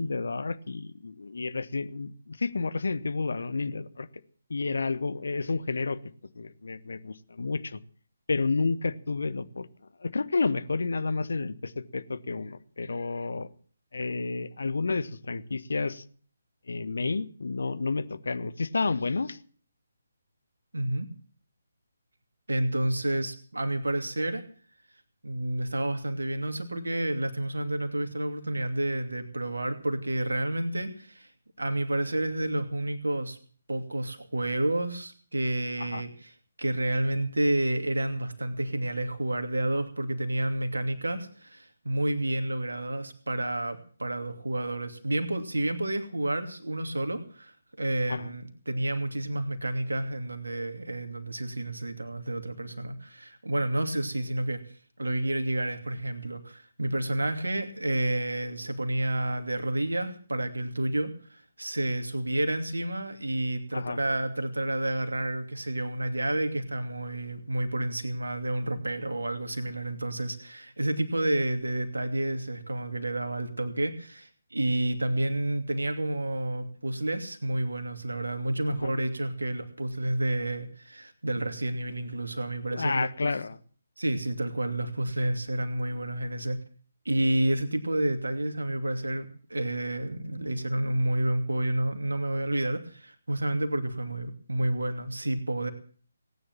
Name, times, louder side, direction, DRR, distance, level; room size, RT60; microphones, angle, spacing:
voice 1, 0.0-4.1 4.5-6.0 6.3-7.8 8.3-9.7 10.0-13.5 13.9-16.0 16.7-19.4 35.8-36.0 48.1-48.3 63.7-64.0 78.8-78.9 82.7-83.6, left 3 dB, 60° left, 14 dB, 1.4 m, -30 dB
voice 2, 20.7-21.1 22.5-24.4 25.2-31.3 31.6-33.4 33.7-36.3 36.6-54.6 55.0-83.3 84.0-86.6 87.0-95.7, right 1 dB, 70° right, 7 dB, 2.7 m, -30 dB
19.0 x 10.0 x 7.4 m, 0.44 s
figure-of-eight pair, 145°, 0 cm